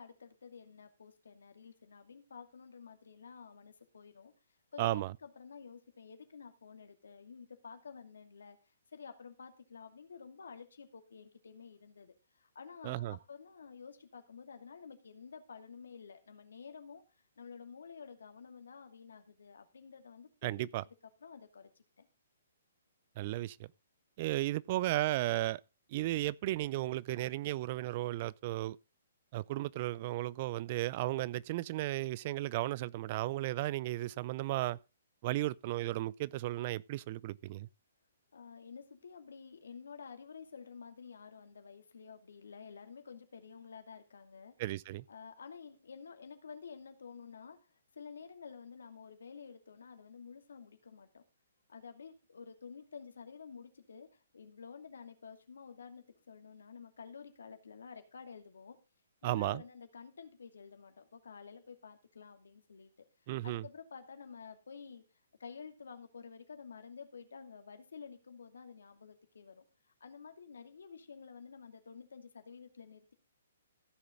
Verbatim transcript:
அடுத்தடுத்தது என்ன போஸ்ட் என்ன, ரீல்ஸ் என்ன அப்படின்னு பார்க்கணுன்ற மாதிரியெல்லாம் மனசு போயிரும். கொஞ்ச ஆமா. நேரத்துக்கு அப்புறம் தான் யோசிப்பேன். எதுக்கு நான் ஃபோன் எடுத்தேன்? ஐயோ! இத பார்க்க வந்தேன்ல. சரி அப்புறம் பார்த்துக்கலாம் அப்படின்னு ரொம்ப அலட்சிய போக்கு என்கிட்டயுமே இருந்தது. ஆனா ஆஹ. அப்ப தான் யோசிச்சு பார்க்கும்போது, அதனால நமக்கு எந்த பலனுமே இல்ல. நம்ம நேரமும், நம்மளோட மூளையோட கவனமும் தான் வீணாகுது அப்படின்றத வந்து கண்டிப்பா. புரிஞ்சுக்கிட்டதுக்கு அப்புறம் அத குறைச்சுக்கிட்டேன். நல்ல விஷயம். இ இது போக இது எப்படி நீங்க உங்களுக்கு நெருங்கிய உறவினரோ, இல்ல சொ அ குடும்பத்தில இருக்கிறவங்களுக்கோ வந்து, அவங்க இந்த சின்ன சின்ன விஷயங்கள்ல கவனம் செலுத்த மாட்டாங்க. அவங்கள ஏதாவது நீங்க இது சம்மந்தமா வலியுறுத்தணும், இதோட முக்கியத்த சொல்லணும்னா எப்படி சொல்லிக் குடுப்பீங்க? ஆ என்ன சுத்தி அப்படி என்னோட அறிவுரை சொல்ற மாதிரி யாரும் அந்த வயசுலயோ அப்படி இல்ல. எல்லாருமே கொஞ்சம் பெரியவங்களா தான் இருக்காங்க. சரி, சரி. அ ஆனா என் என்ன எனக்கு வந்து என்ன தோணும்னா, சில நேரங்கள்ல வந்து நாம ஒரு வேலைய எடுத்தோம்னா, அத வந்து முழுசா முடிக்க மாட்டோம். அத அப்படியே ஒரு தொண்ணூற்றி ஐந்து சதவீதம் முடிச்சுட்டு, இவ்ளோண்டு தானே இப்ப சும்மா உதாரணத்துக்கு சொல்லணும்னா, நம்ம கல்லூரி காலத்துலலாம் ரெக்கார்ட் எழுதுவோம். ஆமா. பின்னாடி வந்து அந்த கன்டென்ட் பேஜ் எழுத மாட்டோம். அப்போ காலையில போய் பார்த்துக்கலாம் அப்படின்னு சொல்லிட்டு. ம்ஹ்ம். அதுக்கப்புறம் பார்த்தா நம்ம போய் கையெழுத்து வாங்க போற வரைக்கும் அத மறந்தே போயிட்டு, அங்க வரிசையில நிக்கும்போது தான் அது ஞாபகத்துக்கே வரும். அந்த மாதிரி நெறைய விஷயங்கள வந்து நம்ம அந்த தொண்ணூற்றி ஐந்து சதவீதம் ல நிறுத்தி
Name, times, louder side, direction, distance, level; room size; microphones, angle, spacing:
voice 1, 0.0-4.3 4.7-8.6 8.9-20.7 21.2-22.1 38.3-44.6 45.1-51.2 51.7-58.8 59.2-65.0 65.4-73.1, left 6 dB, 85° left, 2.5 m, -51 dB
voice 2, 4.8-5.1 12.8-13.2 20.4-20.8 23.2-23.7 24.2-25.6 25.9-28.8 29.3-34.8 35.2-37.7 44.6-45.0 59.2-59.6 63.3-63.6, right 16 dB, 40° right, 0.4 m, -34 dB
15.0 x 6.9 x 3.9 m
hypercardioid pair, 150°, 0 cm